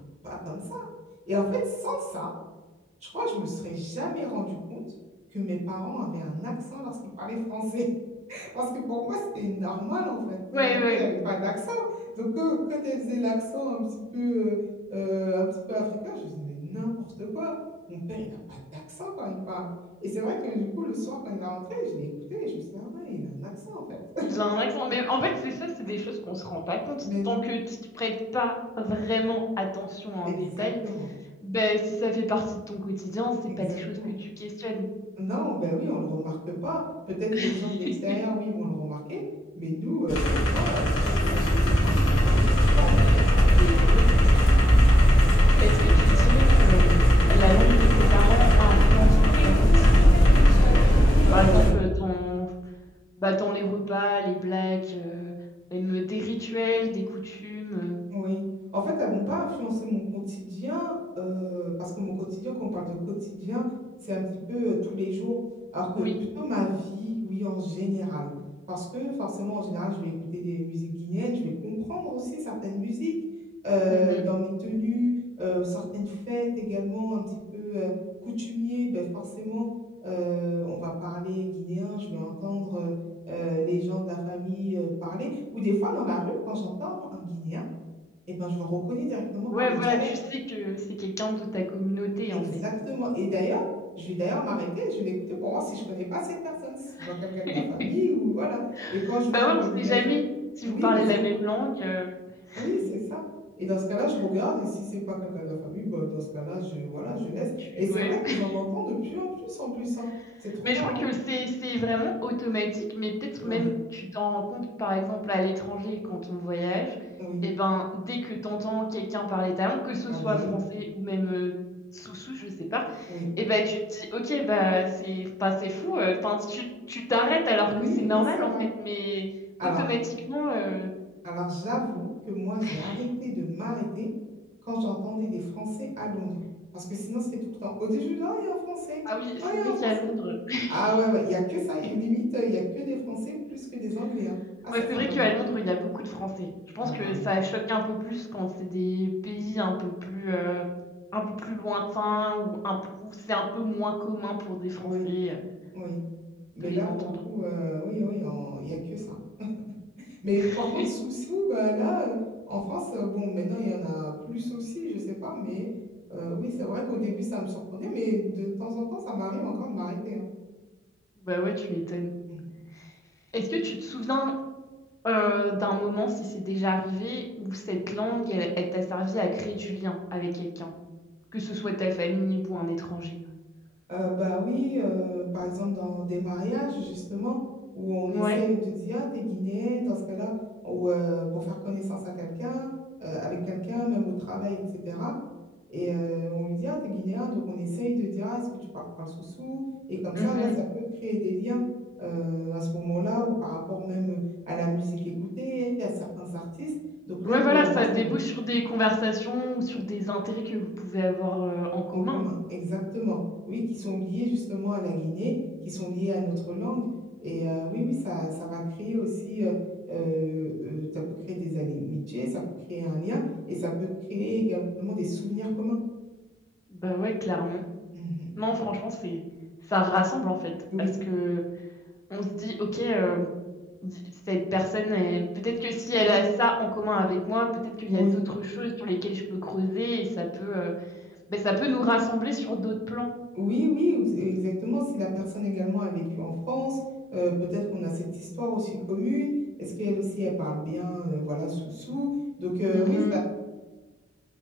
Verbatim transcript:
pas comme ça. Et en fait, sans ça, je crois que je me serais jamais rendu compte que mes parents avaient un accent lorsqu'ils parlaient français. Parce que pour moi, c'était normal en fait. Pour Ouais, moi, il y ouais. avait pas d'accent. Donc quand quand elle faisait l'accent un petit peu, heu heu, un petit peu africain, je me disais: «Mais n'importe quoi! Mon père, il a pas d'accent quand il parle». Et c'est vrai que du coup, le soir quand il est rentré, je l'ai écouté et je me suis dit: «Ah ouais, il a un accent en fait». Ils ont un accent, mais en fait, c'est ça, c'est des choses qu'on se rend pas compte Mais tant non, que tu y prêtes pas vraiment attention en détail. exactement, Beh, si ça fait partie de ton quotidien, c'est pas des choses que exactement. tu questionnes. Non, ben oui, on le remarque pas. Peut-être les gens de l'extérieur, oui, vont le remarquer, mais nous, heu, des fois, heu, c'est c'est assez étonnant. Et est-ce que tu dirais que la langue de tes parents influence ton quotidien? Par exemple, ton bah, dans les repas, les blagues, heu, même des rituels, des coutumes, heu? Oui. En fait, elles vont pas influencer mon quotidien, heu, parce que mon quotidien, quand on parle de quotidien, c'est un petit peu, heu, tous les jours. Alors que Oui, plutôt ma vie, oui, en général. Parce que forcément, en général, je vais écouter des musiques guinéennes, je vais comprendre aussi certaines musiques, heu, mmh dans mes tenues, heu, certaines fêtes également un petit peu, heu, coutumier, beh, forcément, heu, on va parler guinéen, je vais entendre, heu les gens de la famille, heu, parler. Ou des fois dans la rue, quand j'entends un Guinéen, et ben, je le reconnais directement par Ouais, le voilà, tu dialecte. sais que c'est quelqu'un de ta communauté, en fait. Exactement. Et d'ailleurs, je vais d'ailleurs m'arrêter, je vais l'écouter pour voir si je connais pas cette personne, si je vois quelqu'un de la famille ou voilà. Et quand je Bah, vois ouais, on que sait bien sûr jamais si vous oui, mais parlez la c'est même langue, heu. oui, c'est ça. Et dans ce cas-là, je regarde et si c'est pas quelqu'un de la famille, bah, dans ce cas-là, je voilà, je laisse. Et Tu c'est vrai ouais. que j'en entends de plus en plus, en plus, hein. C'est trop Mais je crois marrant. que c'est c'est vraiment automatique, mais peut-être même Ouais, tu t'en rends compte, par exemple, à l'étranger quand on voyage oui. et ben, dès que tu entends quelqu'un parler ta langue, que ce Ah soit ben oui, français ou même, heu, zouzou, je sais pas, oui. et bah, tu te dis: «OK, bah, c'est enfin, c'est fou», heu, enfin, tu tu t'arrêtes alors que c'est Oui, normal, c'est en vrai. fait, mais Alors automatiquement, heu Alors j'avoue que moi, j'ai arrêté de m'arrêter quand j'entendais des Français à Londres. Parce que sinon, c'était tout le temps. Au début, «Ah, il y a un Français! ah oui, Ah, il c'est y a vrai un qu'à Français!» Londres Ah ouais, ouais, il y a que ça et limite, heu, il y a que des Français plus que des Anglais, hein. Ah ouais, ça, c'est c'est vrai qu'à vraiment Londres, il y a beaucoup de Français. Je pense ah que bah oui. ça choque un peu plus quand c'est des pays un peu plus, heu, un peu plus lointains ou un peu où c'est un peu moins commun pour des Oui, Français, heu, oui. de Mais les là, pour le entendre. coup, heu, oui, oui, en il y a que ça. Mais par contre, Soussou, bah, là, heu, en France, heu, bon, maintenant, il y en a plus aussi, je sais pas, mais heu, oui, c'est vrai qu'au début, ça me surprenait, mais de temps en temps, ça m'arrive encore de m'arrêter, hein. Bah, ouais, tu m'étonnes. Mmh. Est-ce que tu te souviens, heu, d'un moment, si c'est déjà arrivé, où cette langue, elle elle t'a servi à créer du lien avec quelqu'un? Que ce soit ta famille ou un étranger? Heu, bah, oui, heu, par exemple dans des mariages justement où on Ouais, essaie, on te dit: «Ah, tu es guinéen», dans ce cas-là ou heu, pour faire connaissance à quelqu'un, heu, avec quelqu'un, même au travail et cetera et heu, on lui dit: «Ah, tu es guinéen», donc on essaye de dire: «Ah, est-ce que tu parles soussou?» et comme ça, là, ça mmh peut créer des liens, heu, à ce moment-là ou par rapport même, à la musique écoutée, à certains artistes, donc là, Ouais, oui, voilà, on ça essaie de débouche sur des conversations ou sur des intérêts que vous pouvez avoir, heu, en en commun. commun, exactement. Oui, qui sont liés justement à la Guinée, qui sont liés à notre langue et heu, oui, oui, ça ça va créer aussi, heu heu heu, ça peut créer des amitiés, ça peut créer un lien et ça peut créer également des souvenirs communs. Bah, ouais, clairement. Mmh. Non, franchement, c'est ça rassemble, en fait, parce Oui, qu'on se dit: «OK, heu, d cette personne, elle peut-être que si elle a ça en commun avec moi, peut-être qu'il y a oui, d'autres choses sur lesquelles je peux creuser et ça peut, heu, beh, ça peut nous rassembler sur d'autres plans». oui, oui, ou c'est exactement. Si la personne également a vécu en France, heu, peut-être qu'on a cette histoire aussi commune. Est-ce qu'elle aussi, elle parle bien, heu, voilà, soussou? Donc heu, oui, ça Mmh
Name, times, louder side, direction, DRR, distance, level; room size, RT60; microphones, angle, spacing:
voice 1, 0.2-0.8 1.3-2.3 3.1-4.8 5.3-6.9 7.2-7.9 8.3-13.8 14.1-14.6 14.9-16.9 17.2-17.5 17.9-19.7 20.0-24.3 27.0-27.4 30.2-31.1 33.5-34.1 35.2-36.8 37.1-39.2 39.5-42.5 42.7-43.0 43.3-43.4 51.2-51.7 58.1-58.4 58.7-63.6 64.0-65.4 65.7-66.1 66.3-68.3 68.7-73.1 73.6-75.1 75.4-77.2 77.5-77.9 78.2-79.0 79.4-79.7 80.0-82.9 83.2-87.6 88.3-90.1 92.3-93.6 93.9-98.6 98.9-100.1 100.6-101.0 102.5-103.2 103.6-110.1 110.4-111.0 113.4-113.7 117.2-117.4 120.1-120.5 123.1-123.2 127.7-128.6 129.6-129.8 131.2-134.1 134.7-136.4 136.7-137.3 137.6-139.0 139.4-139.9 140.7-144.3 144.6-145.2 146.8-147.3 154.8-155.1 155.7-156.0 156.5-159.5 160.0-162.2 162.5-165.7 166.1-170.2 172.3-172.4 183.9-187.4 187.7-190.3 190.6-192.7 193.0-195.1 195.7-198.4 198.7-199.6 199.9-201.6 202.0-204.2 204.5-206.7 207.1-208.2 211.9-213.2 213.5-215.3 215.6-216.9 217.2-219.5 219.9-222.4 222.7-223.2 223.5-225.8 227.9-228.2 230.7-230.9 237.9-238.2 243.3-246.8 247.1-249.3 249.6-252.1 252.4-253.2, left 1 dB, 35° right, -5 dB, 1.2 m, -30 dB
voice 2, 10.5-11.0 24.2-30.8 31.4-34.9 37.3-38.2 43.6-44.1 45.6-47.0 47.3-50.1 51.3-52.5 53.2-55.3 55.7-58.0 65.9-66.2 73.9-74.2 89.5-92.6 97.0-97.2 97.5-97.6 98.8-100.2 100.6-102.1 102.5-102.7 107.9-108.4 110.6-117.0 117.4-121.5 121.9-128.5 128.8-129.2 129.8-130.0 130.2-130.9 132.6-133.0 139.0-140.7 144.7-146.5 146.7-150.7 151.1-155.4 156.6-157.2 160.5-160.9 171.3-172.1 172.7-172.9 173.3-174.3 175.0-180.7 181.3-183.2 188.1-188.4 200.2-200.5 207.2-212.2 226.7-227.6 228.4-229.2 229.7-230.5 230.8-231.4 232.1-233.3 233.8-234.0 234.3-240.9 241.3-243.1 252.7-253.1, left 1 dB, 15° left, 2 dB, 0.4 m, -28 dB
sound 1, 40.1-51.7, equal, 75° left, 1.2 m, -18 dB
4.6 x 2.5 x 2.8 m, 1.2 s
head